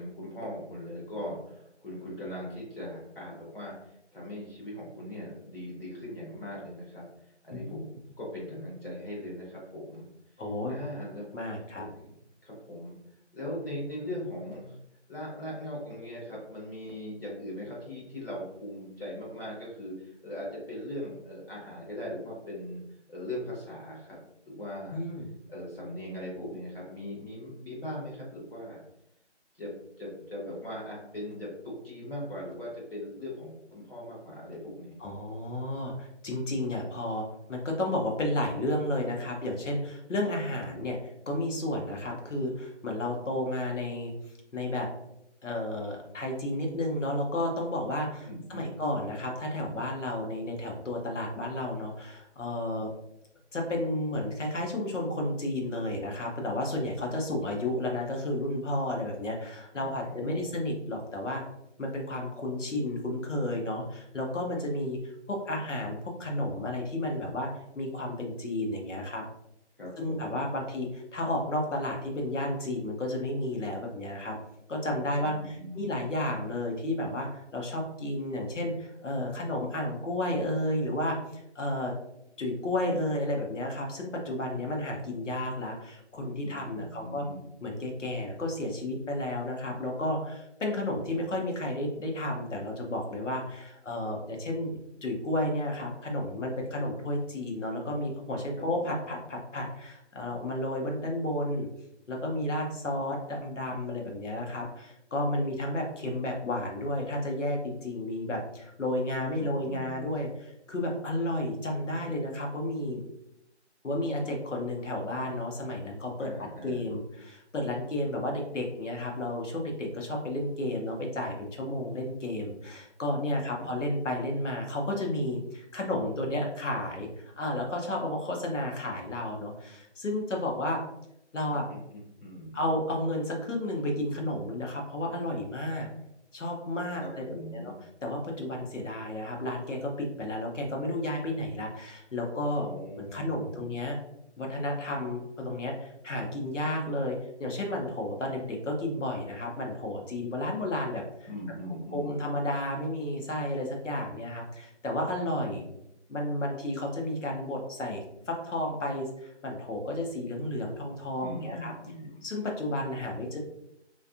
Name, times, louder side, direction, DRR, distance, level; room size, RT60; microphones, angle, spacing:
voice 1, 0.0-7.1 7.4-7.8 8.2-10.1 10.7-11.3 11.7-12.2 12.4-13.0 13.3-14.8 15.1-22.8 23.1-24.2 24.5-25.0 25.5-28.8 29.5-29.7 30.0-35.0 48.2-48.8 59.7-60.5 69.8-70.5 75.2-76.0 86.4-87.5 98.6-99.1 109.3-110.2 116.2-116.8 123.5-123.8 131.5-132.5 137.0-137.8 142.6-143.7 151.3-152.2 161.2-162.3, left 1 dB, 50° left, -5 dB, 0.9 m, -40 dB
voice 2, 10.4-10.7 11.3-11.9 24.9-25.3 35.0-44.1 44.5-44.9 45.4-52.9 53.5-61.4 61.8-67.5 67.7-69.2 70.0-74.4 74.7-81.9 82.4-87.3 87.6-101.7 102.1-113.0 113.8-130.8 131.3-131.7 132.5-135.9 136.3-137.2 137.5-137.7 138.0-142.7 143.0-144.0 144.4-151.3 151.9-155.7 156.1-161.7 162.2-163.4, left 1 dB, 85° left, 0 dB, 0.9 m, -32 dB
2.6 x 2.4 x 2.3 m, 0.80 s
figure-of-eight pair, 175°, 36 cm